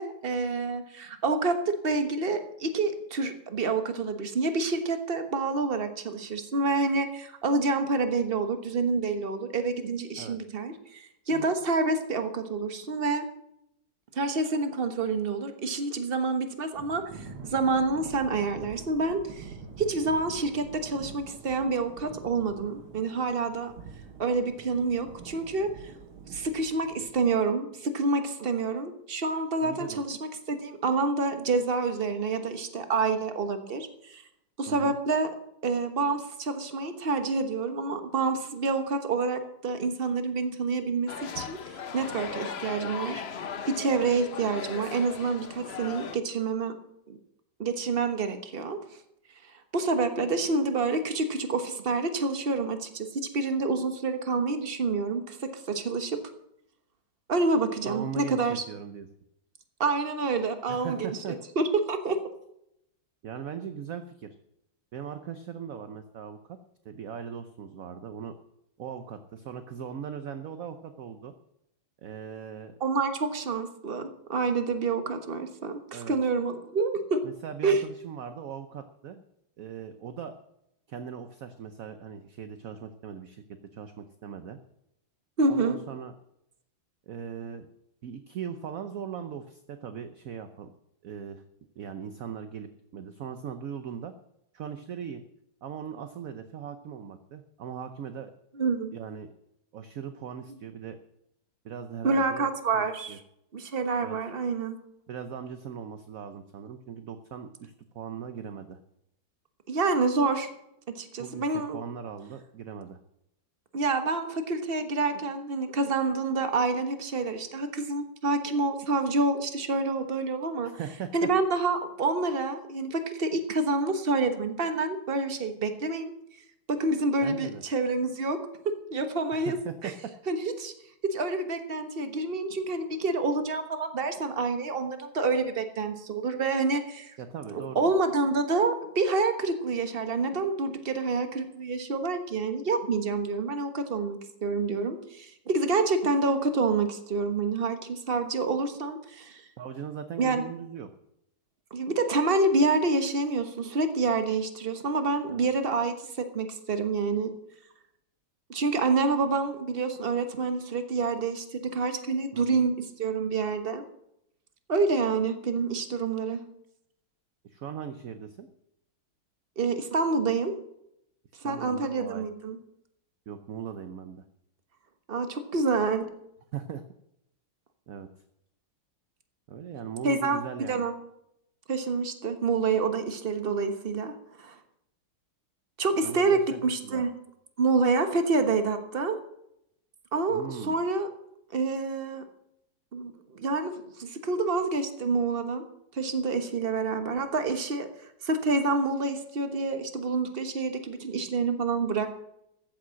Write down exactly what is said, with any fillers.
Eee, avukatlıkla ilgili iki tür bir avukat olabilirsin. Ya bir şirkette bağlı olarak çalışırsın ve, hani, alacağın para belli olur, düzenin belli olur, eve gidince işin Evet. biter ya da serbest bir avukat olursun ve her şey senin kontrolünde olur. İşin hiçbir zaman bitmez ama zamanını sen ayarlarsın. Ben hiçbir zaman şirkette çalışmak isteyen bir avukat olmadım. Yani hâlâ da öyle bir planım yok. Çünkü sıkışmak istemiyorum, sıkılmak istemiyorum. Şu anda zaten Anladım. çalışmak istediğim alan da ceza üzerine ya da, işte, aile olabilir. Bu Hı hı. sebeple, eee, bağımsız çalışmayı tercih ediyorum ama bağımsız bir avukat olarak da insanların beni tanıyabilmesi için network'e ihtiyacım var. Bir çevreye ihtiyacım var. En azından birkaç seneyi geçirmeme geçirmem gerekiyor. Bu sebeple de şimdi böyle küçük küçük ofislerde çalışıyorum açıkçası. Hiçbirinde uzun süreli kalmayı düşünmüyorum. Kısa kısa çalışıp önüme bakacağım. Alnımı Ne kadar genişletiyorum diyorsun. Aynen öyle. Ağımı genişletiyorum. Yani bence güzel fikir. Benim arkadaşlarım da var mesela avukat. İşte bir aile dostumuz vardı. Onu o avukattı. Sonra kızı ondan özendi. O da avukat oldu. Ee, Onlar çok şanslı. Ailede bir avukat varsa. evet. Kıskanıyorum onu. Mesela bir arkadaşım vardı. O avukattı. Ee, o da kendine ofis açtı. Mesela hani şeyde çalışmak istemedi. Bir şirkette çalışmak istemedi. Hı Ondan hı. sonra Ee, bir iki yıl falan zorlandı ofiste tabii şey yapalım. Ee, yani insanlar gelip gitmedi. Sonrasında duyulduğunda şu an işleri iyi. Ama onun asıl hedefi hakim olmaktı. Ama hakime de Hı. yani aşırı puan istiyor. Bir de biraz da herhalde Mülakat şey istiyor. var. Bir şeyler Evet. var. Aynen. Biraz da amcasının olması lazım sanırım. Çünkü doksan üstü puanına giremedi. Yani zor Çok açıkçası. yüksek Benim puanlar aldı, giremedi. Ya, ben fakülteye girerken, hani, kazandığında ailen hep şey der, işte, "Ha, kızım hakim ol, savcı ol, işte, şöyle ol, böyle ol." ama, hani, ben daha onlara, yani, fakülteyi ilk kazandığımda söyledim, hani, "Benden böyle bir şey beklemeyin. Bakın bizim böyle Bence bir de. çevremiz yok. Yapamayız." Hani, hiç hiç öyle bir beklentiye girmeyin çünkü, hani, bir kere olacağım falan dersen aileye onların da öyle bir beklentisi olur ve, hani, Ya tabii doğru diyorsun. olmadığında da bir hayal kırıklığı yaşarlar. Neden durduk yere hayal kırıklığı yaşıyorlar ki yani? Yapmayacağım diyorum. Ben avukat olmak istiyorum diyorum. Bir gerçekten de avukat olmak istiyorum. Hani hakim, savcı olursam Savcının zaten gece yani gündüzü yok. bir de temelli bir yerde yaşayamıyorsun. Sürekli yer değiştiriyorsun ama ben bir Evet. yere de ait hissetmek isterim yani. Çünkü annem ve babam biliyorsun öğretmendi, sürekli yer değiştirdik. Artık hani Hı hı. durayım istiyorum bir yerde. Öyle yani benim iş durumları. Şu an hangi şehirdesin? Ee, İstanbul'dayım. Sen İstanbul'da. Antalya'da Vay. mıydın? Yok, Muğla'dayım ben de. Aa, çok güzel. Evet. Öyle yani Muğla'da Teyzem güzel bir yani. dönem taşınmıştı Muğla'ya, o da işleri dolayısıyla. Çok Muğla isteyerek gerçekten çok güzel. gitmişti Muğla'ya. Fethiye'deydi hatta. Ama Hmm. sonra eee, yani sıkıldı, vazgeçti Muğla'dan. Taşındı eşiyle beraber. Hatta eşi sırf teyzem Muğla istiyor diye işte bulundukları şehirdeki bütün işlerini falan bıraktı.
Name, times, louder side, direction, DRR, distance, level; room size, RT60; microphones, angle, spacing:
voice 1, 0.0-1.6 1.8-13.3 14.1-19.5 19.8-23.7 24.2-25.9 26.3-34.2 34.6-35.3 35.6-41.6 41.9-43.2 43.7-46.7 47.1-47.2 47.6-48.8 49.7-56.2 57.3-58.6 59.8-61.2 61.6-62.2 72.8-77.2 77.6-77.8 85.4-85.8 98.6-98.9 102.0-103.2 103.5-104.8 109.7-110.5 111.0-111.8 113.7-120.7 121.1-126.1 126.7-128.4 128.6-129.6 129.8-129.9 130.3-130.7 131.0-137.1 137.5-149.4 150.2-150.4 151.7-157.3 158.5-163.8 164.7-166.4 169.6-170.5 171.4-172.6 175.1-176.1 180.0-180.9 181.7-184.1 184.4-184.5 185.8-187.1 187.6-189.2 190.1-191.1 191.5-192.2 192.9-195.6 195.9-197.9 198.2-202.1, right 3 dB, 35° right, 8 dB, 1.2 m, -28 dB
Thunder / Rain, 16.7-27.3, right 5 dB, 90° right, 2.1 m, -46 dB
voice 2, 29.6-30.0 34.7-35.0 57.8-59.1 60.7-61.4 63.2-64.3 64.9-66.6 66.8-68.3 68.8-71.3 72.0-72.8 75.9-76.2 77.2-79.2 79.6-80.4 80.9-84.6 85.5-86.1 87.1-87.7 88.0-90.7 91.0-91.4 91.8-92.7 92.9-94.1 94.5-95.2 95.6-98.3 98.9-99.3 99.7-101.0 101.6-103.2 104.0-104.2 105.1-108.8 111.2-113.0 120.6-121.3 127.2-127.6 129.3-130.1 137.2-137.9 149.6-150.9 155.3-155.5 162.3-162.7 167.4-168.5 171.4-172.3 173.3-174.2 176.5-176.8 177.9-178.1 179.5-180.8 186.0-187.1 190.3-190.8, right 8 dB, 60° right, 9 dB, 0.9 m, -39 dB
sound 1, 41.1-46.2, left 7 dB, 70° left, 0.6 m, -38 dB
14.5 x 8.5 x 6.4 m, 0.79 s
omnidirectional pair, 2.2 m